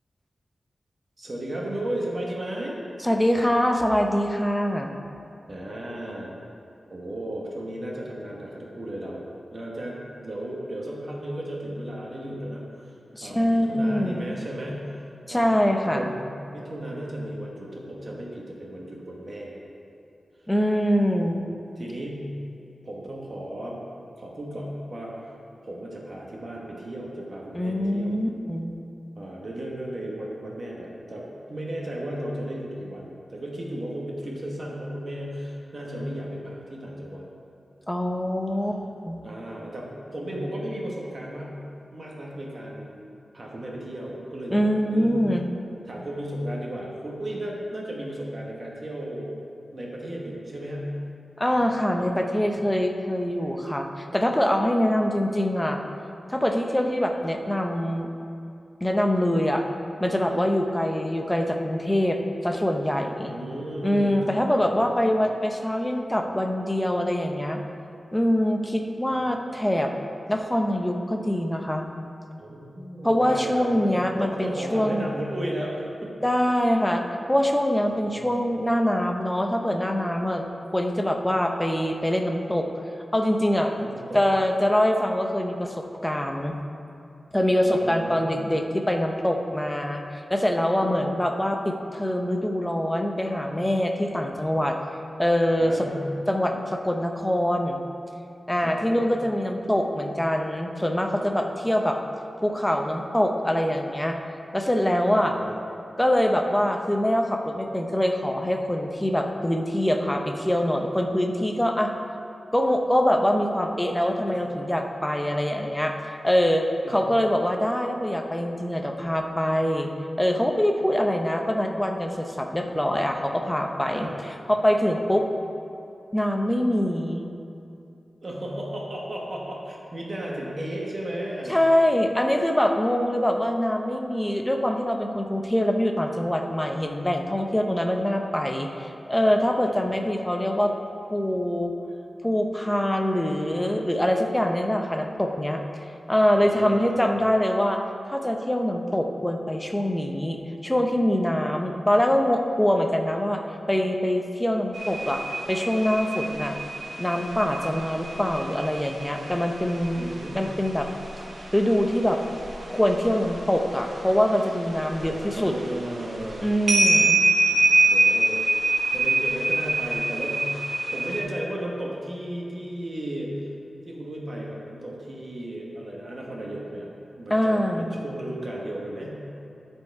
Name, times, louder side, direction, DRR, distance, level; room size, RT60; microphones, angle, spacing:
voice 1, 1.2-2.8 5.5-6.4 6.9-13.0 13.2-19.6 21.3-22.3 22.8-23.8 24.2-25.2 25.6-28.2 29.2-37.2 39.2-41.6 41.9-43.0 43.3-45.2 45.8-49.4 49.7-50.9 51.8-52.5 53.4-53.6 63.3-64.2 69.1-69.2 72.4-73.9 74.2-76.1 77.8-78.2 83.8-84.2 87.7-88.3 90.8-90.9 95.6-96.0 98.6-99.1 105.1-105.6 114.3-114.4 116.8-117.0 123.9-124.2 128.2-131.6 139.7-140.2 146.4-147.1 160.0-160.4 165.0-166.5 167.9-168.4 168.9-170.5 170.9-173.5 173.8-176.9 177.2-179.2, right 1 dB, 40° right, -3 dB, 1.2 m, -35 dB
voice 2, 3.0-4.9 13.1-14.2 15.3-16.1 20.5-21.4 27.5-28.7 37.9-39.2 44.5-45.4 51.4-55.8 56.3-58.1 58.8-59.6 60.0-63.3 63.8-67.6 68.1-69.9 70.3-71.9 73.0-75.1 76.2-77.0 77.3-80.4 80.7-82.7 83.1-83.7 84.1-86.6 87.3-94.8 95.2-95.9 96.3-97.8 98.5-102.0 102.4-104.2 104.5-105.3 106.0-111.9 112.5-115.9 116.2-119.9 120.2-124.1 124.5-125.3 126.1-127.2 131.5-140.7 141.1-141.7 142.2-145.6 146.1-147.8 148.1-153.4 153.7-155.2 155.5-156.6 157.0-160.1 160.3-160.9 161.5-162.2 162.7-165.5 166.4-167.2 177.3-177.9, equal, 10° left, 3 dB, 0.7 m, -24 dB
sound 1, 154.7-161.3 161.7-163.3 163.7-165.0 165.7-165.8 166.2-171.2, right 2 dB, 75° right, 1.1 m, -24 dB
11.5 x 4.5 x 4.6 m, 2.6 s
wide cardioid pair, 120°, 0 cm